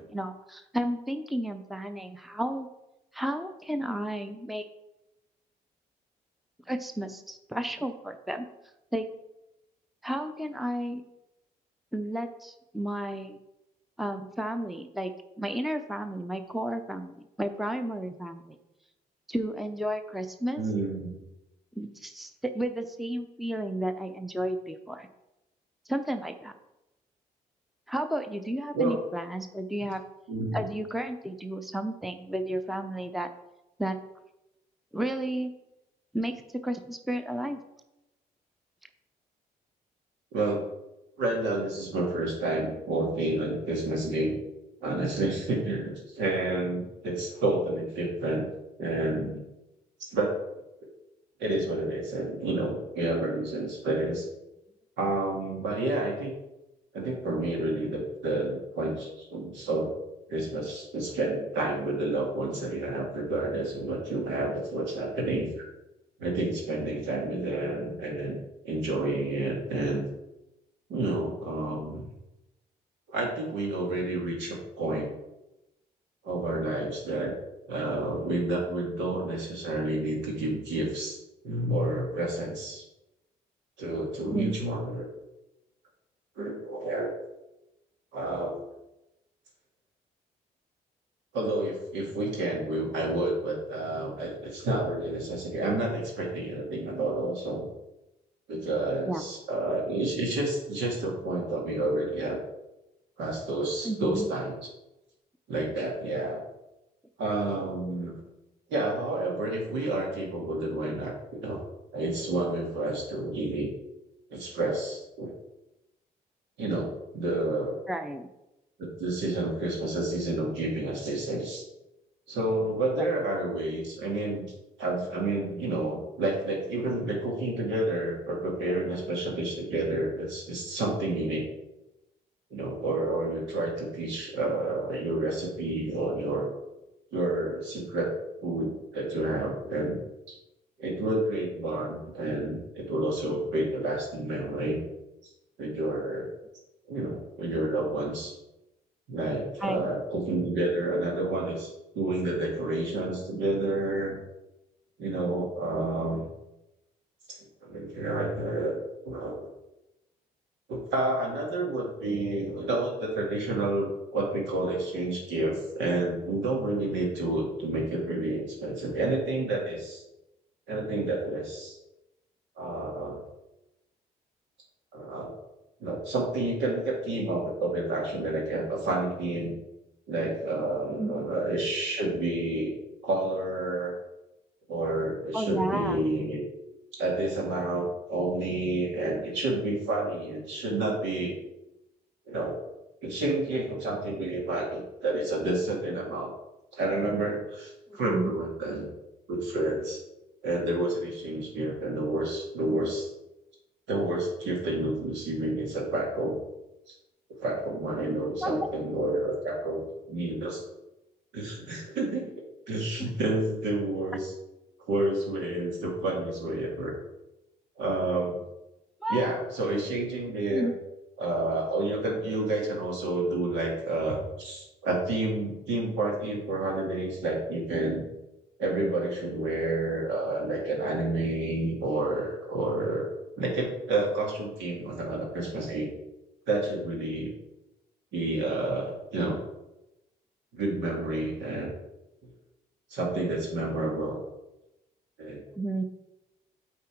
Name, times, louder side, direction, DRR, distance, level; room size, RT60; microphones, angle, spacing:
voice 1, 0.1-2.7 3.1-4.7 6.7-8.5 8.9-9.1 10.0-11.0 11.9-13.4 14.0-15.1 15.4-18.6 19.3-20.6 21.8-25.1 25.9-26.5 27.9-30.0 30.5-33.3 33.8-34.0 34.9-35.5 36.1-36.3 36.6-37.6 67.3-67.5 84.2-84.6 99.1-99.3 103.8-104.3 117.9-118.3 123.0-123.1 149.6-149.9 181.0-181.2 185.3-186.0 197.9-198.3 208.4-208.7 213.0-213.1 219.0-219.3 219.7-219.8 220.5-220.7 245.5-245.8, right 1 dB, ahead, 7 dB, 0.7 m, -32 dB
voice 2, 20.5-21.2 28.7-29.0 30.3-30.6 40.3-40.6 41.2-44.4 44.8-48.5 48.8-49.4 50.0-50.3 51.4-54.3 55.0-56.3 56.9-59.9 60.3-65.5 66.2-68.4 68.6-70.1 70.9-72.0 73.1-75.1 76.2-77.3 77.7-81.2 81.4-82.8 83.8-85.1 86.4-87.1 88.1-88.5 91.3-97.7 98.5-102.4 103.2-104.5 105.5-106.4 107.2-108.1 108.7-111.1 111.4-111.6 111.9-113.7 114.3-115.3 116.6-117.8 118.8-121.6 122.3-124.4 124.8-131.5 132.5-136.5 137.1-138.1 138.4-140.4 140.8-144.8 145.6-146.3 146.9-148.3 149.1-154.2 155.0-156.3 157.6-158.8 159.0-159.5 160.7-170.0 170.7-171.8 172.6-173.2 174.9-175.3 175.8-179.5 180.1-182.8 183.0-183.9 184.7-186.5 186.9-191.4 192.3-192.6 193.0-196.3 196.7-198.9 199.3-200.0 200.4-203.1 203.9-206.4 207.4-210.6 211.3-212.2 212.7-214.3 214.9-216.9 217.8-218.4 219.1-220.7 221.2-228.0 228.6-233.0 233.4-235.9 236.5-237.3 238.1-239.4 240.5-241.7 242.9-244.2 245.2-245.4, right 2 dB, 80° right, -1 dB, 2.2 m, -30 dB
8.2 x 4.3 x 4.6 m, 0.92 s
supercardioid pair, 55°, 19 cm